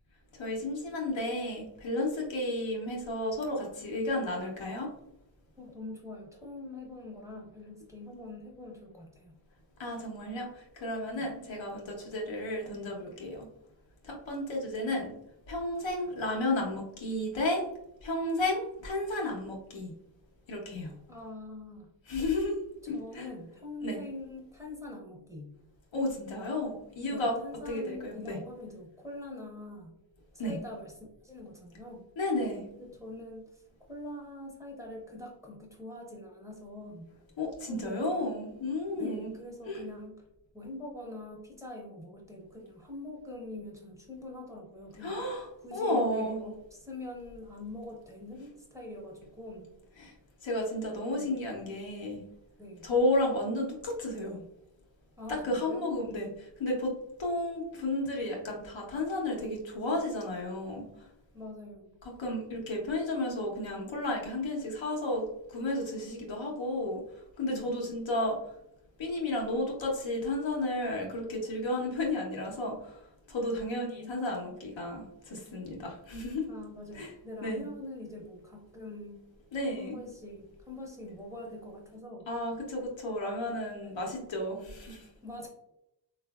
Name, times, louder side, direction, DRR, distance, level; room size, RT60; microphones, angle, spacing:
voice 1, 0.4-4.9 9.8-13.5 14.0-15.1 15.5-17.6 18.0-19.9 20.5-21.0 22.1-22.6 22.9-23.2 23.8-24.0 25.9-27.4 27.7-28.4 30.4-30.6 32.2-32.6 37.4-39.3 39.7-39.8 45.0-46.4 50.0-50.1 50.4-52.2 52.8-54.4 55.3-56.9 57.2-61.1 62.2-67.0 67.4-68.5 69.0-73.0 73.3-76.5 76.9-77.1 77.4-77.6 79.5-80.0 82.3-85.1, left 1 dB, 85° left, -1 dB, 0.8 m, -32 dB
voice 2, 5.6-9.3 11.1-11.3 21.1-21.9 22.9-25.5 27.1-30.0 30.3-30.9 31.2-32.1 32.8-33.6 33.9-37.1 37.7-38.3 38.9-40.1 40.5-45.2 45.6-49.7 51.2-51.4 52.6-52.9 55.2-55.8 61.3-62.0 67.5-68.0 73.4-74.1 76.5-79.2 79.8-82.3 83.8-84.1 85.2-85.5, left 1 dB, 5° right, -1 dB, 1.0 m, -44 dB
3.3 x 2.4 x 2.3 m, 0.83 s
cardioid pair, 40°, 44 cm